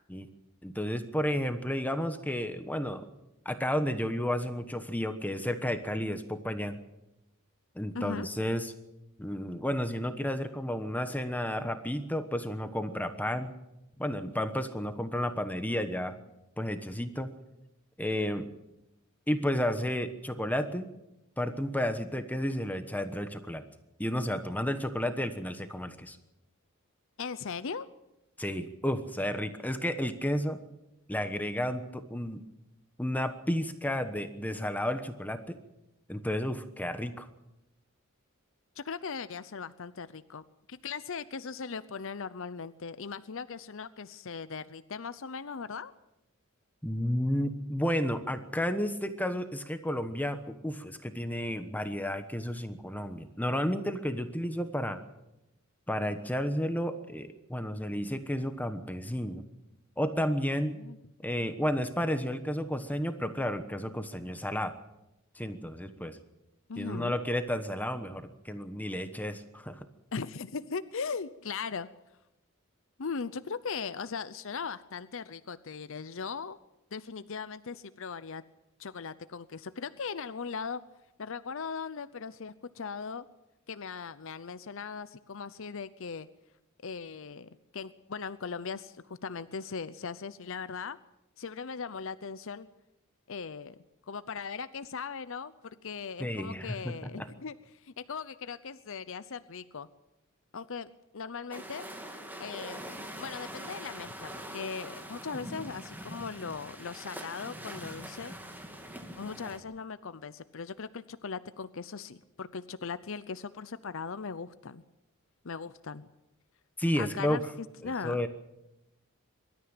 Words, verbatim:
¿sí? Entonces, por ejemplo, digamos que, bueno, acá donde yo vivo hace mucho frío, que es cerca de Cali, es Popayán. Ujú. Entonces, mm, bueno, si uno quiere hacer como una cena rapidito, pues uno compra pan. Bueno, el pan pues que uno compra en la panería ya, pues hechecito. Eh, y pues hace chocolate, parte un pedacito de queso y se lo echa dentro del chocolate. Y uno se va tomando el chocolate y al final se come el queso. ¿En serio? Sí, uff, sabe rico. Es que el queso le agrega un, to- un- una pizca de, de salado al chocolate. Entonces, uff, queda rico. Yo creo que debería ser bastante rico. ¿Qué clase de queso se le pone normalmente? Imagino que es uno que se derrite más o menos, ¿verdad? Mm, Bueno, acá en este caso es que Colombia, uff, es que tiene variedad de quesos en Colombia. Normalmente el que yo utilizo para, para echárselo, eh, bueno, se le dice queso campesino. O también, Mm. eh, bueno, es parecido al queso costeño, pero claro, el queso costeño es salado. Sí, entonces, pues, si uno no Ujú. lo quiere tan salado, mejor que no- ni le eche eso. Claro. Mm, yo creo que, o sea, suena bastante rico, te diré. Yo definitivamente sí probaría chocolate con queso. Creo que en algún lado, no recuerdo dónde, pero sí he escuchado que me, ha- me han mencionado así como así de que, eh, que en- bueno, en Colombia s- justamente se, se hace eso y la verdad siempre me llamó la atención eh, como para ver a qué sabe, ¿no? Porque es Sí. como que, es como que creo que se debería hacer rico. Aunque normalmente, eh, bueno, depende de la mezcla, porque muchas veces así como lo, lo salado con lo dulce, muchas veces no me convence, pero yo creo que el chocolate con queso sí, porque el chocolate y el queso por separado me gustan, me gustan. Sí, es Acá que en uf, eso Argentina, es.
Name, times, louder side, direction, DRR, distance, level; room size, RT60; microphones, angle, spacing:
voice 1, 0.6-3.0 3.4-6.8 7.7-8.7 9.2-13.6 14.0-16.2 16.6-17.3 18.0-18.4 19.3-20.9 21.4-23.6 24.0-26.2 28.4-30.6 31.1-32.4 33.0-35.6 36.1-37.3 46.8-55.0 55.9-59.4 60.0-60.8 61.2-64.8 65.4-66.2 66.8-69.8 96.2-97.3 116.8-117.4 118.0-118.3, equal, 10° left, 8 dB, 1.1 m, -32 dB
voice 2, 7.9-8.3 27.2-27.9 38.8-45.9 60.5-61.0 66.7-67.2 70.1-71.9 73.0-76.6 76.9-78.4 78.8-80.8 81.2-83.3 83.7-86.3 86.8-91.0 91.4-92.7 93.3-93.8 94.1-99.9 100.5-101.9 102.4-102.8 103.2-108.3 109.2-114.8 115.4-116.1 117.0-117.4 117.8-118.3, left 5 dB, 65° left, 14 dB, 0.7 m, -39 dB
sound 1, 101.5-109.6, right 1 dB, 10° right, 2.5 m, -43 dB
23.5 x 13.5 x 9.0 m, 0.91 s
head